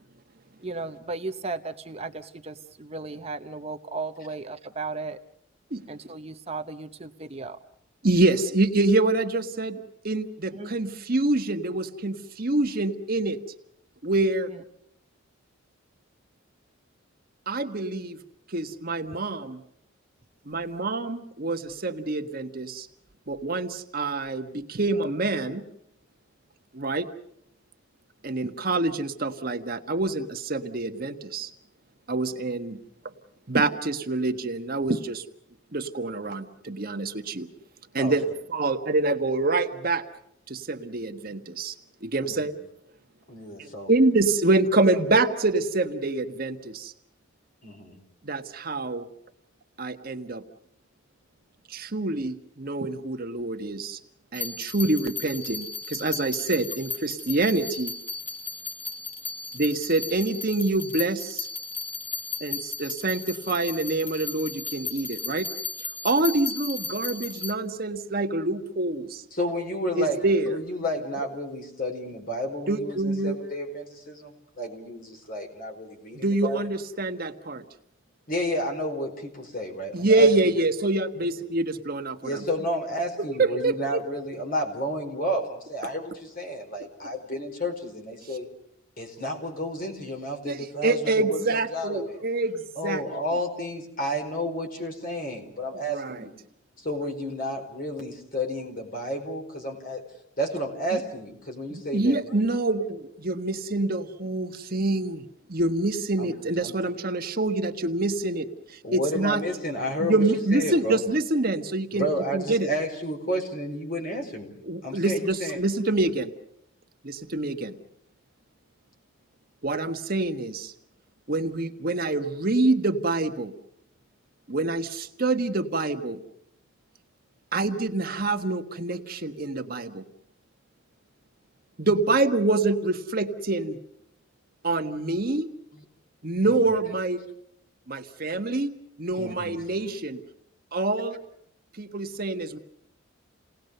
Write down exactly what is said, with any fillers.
You know, but you said that you, I guess you just really hadn't awoke all the way up about it until you saw the YouTube video. Yes, you, you hear what I just said? In the mm-hmm. confusion, there was confusion in it where mm-hmm. I believe, because my mom, my mom was a Seventh-day Adventist, but once I became a man, right, and in college and stuff like that, I wasn't a Seventh-day Adventist. I was in Baptist religion. I was just just going around, to be honest with you. And then fall, and then I go right back to Seventh-day Adventist. You get what I'm saying? Yeah, so. In this, when coming back to the Seventh-day Adventist, mm-hmm. that's how I end up truly knowing who the Lord is and truly repenting. Because as I said, in Christianity, they said anything you bless and sanctify in the name of the Lord, you can eat it, right? All these little garbage nonsense like loopholes. So when you were like, there. were you like not really studying the Bible when do, you was in Seventh-day Adventism? Like when you was just like not really reading. Do you understand that part? Yeah, yeah, I know what people say, right? I'm yeah, yeah, yeah. So you're basically you're just blowing up. Yeah, so no, I'm asking you, were you not really? I'm not blowing you up. I'm saying I hear what you're saying. Like I've been in churches and they say it's not what goes into your mouth that defiles you. Exactly. Exactly. Oh, all things. I know what you're saying, but I'm asking. Right. You, so were you not really studying the Bible? Because I'm. At, that's what I'm asking you. Because when you say yeah, that, no, you're missing the whole thing. You're missing it, and that's what I'm trying to show you, that you're missing it. It's what am not. I missing? I heard what you said, listen, bro. Just listen then, so you can, bro, you can I just get it. Asked you a question and you wouldn't answer me. I'm listen, just saying. Listen to me again. Listen to me again. What I'm saying is, when we, when I read the Bible, when I study the Bible, I didn't have no connection in the Bible. The Bible wasn't reflecting on me, nor my my family, nor my nation. All people is saying is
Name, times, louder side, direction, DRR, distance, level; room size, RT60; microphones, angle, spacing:
voice 1, 0.6-5.2 5.9-7.6 10.5-10.7 14.5-14.6, right 3 dB, 30° right, 6 dB, 0.9 m, -35 dB
voice 2, 8.0-13.4 14.0-14.5 17.5-18.2 18.5-19.6 20.5-22.9 23.3-25.6 26.7-27.1 28.2-31.5 32.1-32.8 33.5-35.2 35.7-37.5 37.9-40.0 40.5-41.7 42.0-42.5 43.6-46.9 48.2-49.1 49.8-50.4 51.7-54.0 54.3-57.9 59.5-61.5 62.4-65.5 66.0-69.2 70.0-70.5 72.7-73.4 76.1-77.6 79.9-82.4 83.4-84.0 90.4-93.0 95.9-96.3 100.9-101.0 101.7-109.4 110.0-112.7 114.6-116.3 117.0-117.8 119.6-120.7 121.3-123.5 124.5-126.2 127.5-130.0 131.8-133.8 134.6-135.5 136.2-137.2 137.9-140.2 140.7-141.2 141.8-142.6, right 2 dB, 50° right, 6 dB, 1.4 m, -26 dB
voice 3, 43.3-43.9 47.6-48.0 69.4-70.2 70.5-76.6 78.3-80.5 82.2-88.5 89.0-91.4 91.7-92.2 92.7-96.3 96.8-100.0 100.4-102.2 106.2-106.7 108.8-110.2 110.5-111.0 111.9-114.5 114.8-115.6 135.8-135.9 136.4-136.8 139.2-139.6, equal, 50° left, 3 dB, 4.9 m, -31 dB
sound 1, 54.3-67.5, left 4 dB, 10° left, 1.3 m, -35 dB
29.0 x 18.5 x 6.7 m, 0.72 s
head